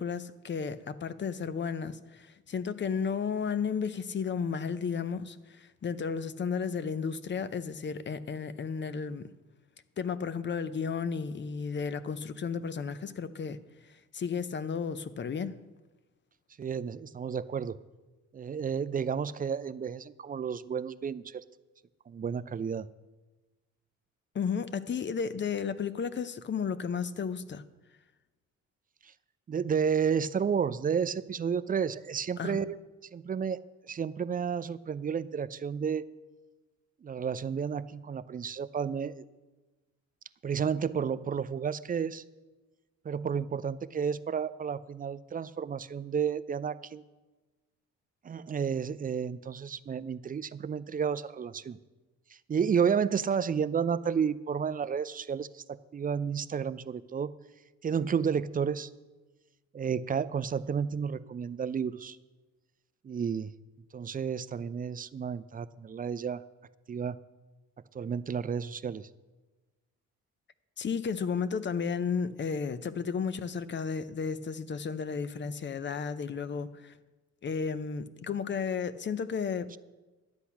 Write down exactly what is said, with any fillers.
películas que, aparte de ser buenas, siento que no han envejecido mal, digamos, dentro de los estándares de la industria, es decir, en, en, en el tema, por ejemplo, del guión y, y de la construcción de personajes, creo que sigue estando súper bien. Sí, estamos de acuerdo. Eh, eh, digamos que envejecen como los buenos vinos, ¿cierto? Sí, con buena calidad. Uh-huh. A ti, de, de la película, ¿qué es como lo que más te gusta? De, de Star Wars, de ese episodio tres, siempre, ah. siempre, me, siempre me ha sorprendido la interacción de la relación de Anakin con la princesa Padme, precisamente por lo, por lo fugaz que es, pero por lo importante que es para, para la final transformación de, de Anakin. Eh, eh, entonces me, me intrig- siempre me ha intrigado esa relación. Y, y obviamente estaba siguiendo a Natalie Portman en las redes sociales, que está activa en Instagram sobre todo. Tiene un club de lectores, eh, ca- constantemente nos recomienda libros. Y entonces también es una ventaja tenerla ella activa actualmente en las redes sociales. Sí, que en su momento también eh, se platicó mucho acerca de, de esta situación de la diferencia de edad y luego em, como que siento que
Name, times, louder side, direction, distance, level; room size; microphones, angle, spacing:
voice 1, 0.0-9.3 10.0-13.6 14.1-15.6 24.3-27.6 32.4-32.6 70.8-76.9 77.4-79.7, left 6 dB, 40° left, 0.7 m, -33 dB
voice 2, 16.6-17.8 18.3-21.4 22.1-22.9 29.5-32.8 33.1-33.6 33.9-36.0 37.0-39.2 40.4-42.2 43.0-47.0 48.2-51.8 52.5-57.3 57.8-58.9 59.7-62.2 63.0-63.5 63.9-66.4 66.9-67.2 67.9-69.1, right 7 dB, 30° right, 0.5 m, -31 dB
11.5 x 8.2 x 5.9 m
cardioid pair, 90°, 30 cm